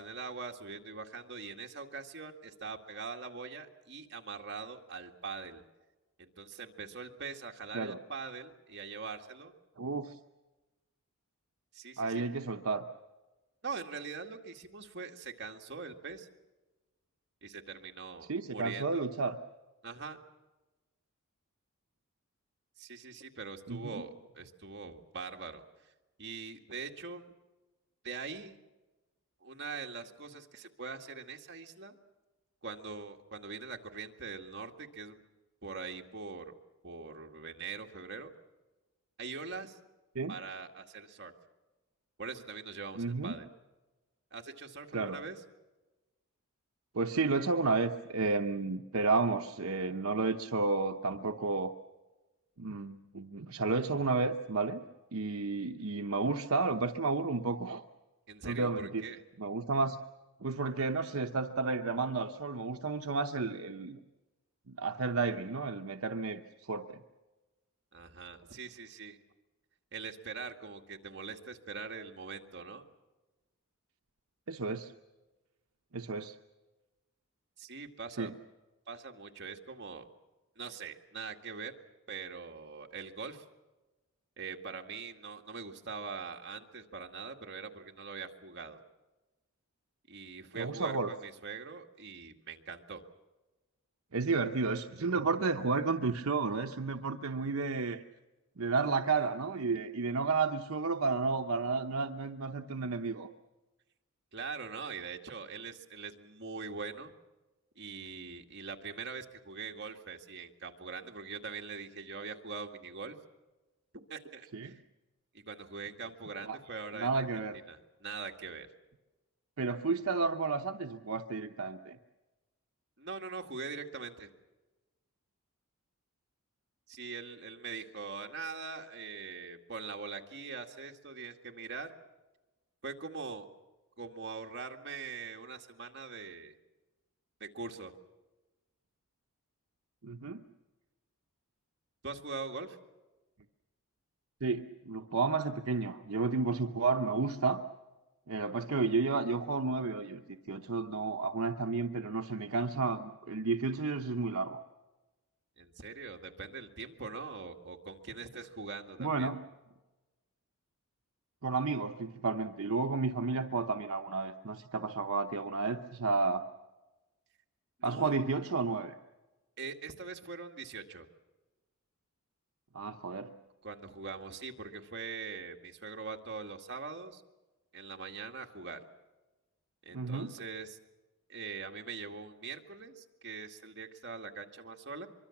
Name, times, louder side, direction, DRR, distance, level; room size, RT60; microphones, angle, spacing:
voice 1, 0.0-5.6 6.2-9.5 11.7-12.2 13.6-16.3 17.4-19.1 19.8-20.2 22.8-25.6 26.2-27.2 28.0-28.6 29.4-32.0 32.6-35.2 35.6-36.5 36.8-38.3 39.2-39.8 40.3-41.3 42.2-43.5 44.3-45.4 58.3-59.2 67.9-69.2 69.9-72.8 77.6-78.3 78.9-80.1 80.6-81.7 82.1-83.4 84.4-88.8 90.1-93.0 104.3-107.1 107.8-113.2 114.1-114.8 115.3-117.3 117.7-118.7 123.0-124.3 126.9-131.9 132.8-133.5 134.0-136.6 137.4-137.9 142.0-142.8 155.6-159.3 167.8-168.1 169.6-171.1 173.6-177.2 177.7-178.8 179.8-180.8 181.3-185.1, right 4 dB, 55° right, 3 dB, 2.1 m, -43 dB
voice 2, 9.8-10.2 12.0-12.8 18.3-19.4 23.7-24.0 40.1-40.3 43.0-43.3 44.9-45.2 46.9-51.7 52.6-54.8 55.1-57.8 58.4-59.0 59.4-60.0 60.4-64.0 64.7-67.0 74.5-74.9 75.9-76.3 78.2-78.3 90.6-91.1 94.1-98.0 98.6-103.3 114.5-114.8 116.4-116.6 116.9-117.6 119.6-122.0 140.0-140.4 144.4-147.6 148.3-154.6 159.0-159.4 161.4-166.5 167.8-169.0 172.7-173.3 179.9-180.3, right 4 dB, 80° right, 6 dB, 0.9 m, -32 dB
24.0 x 24.0 x 7.3 m, 1.1 s
head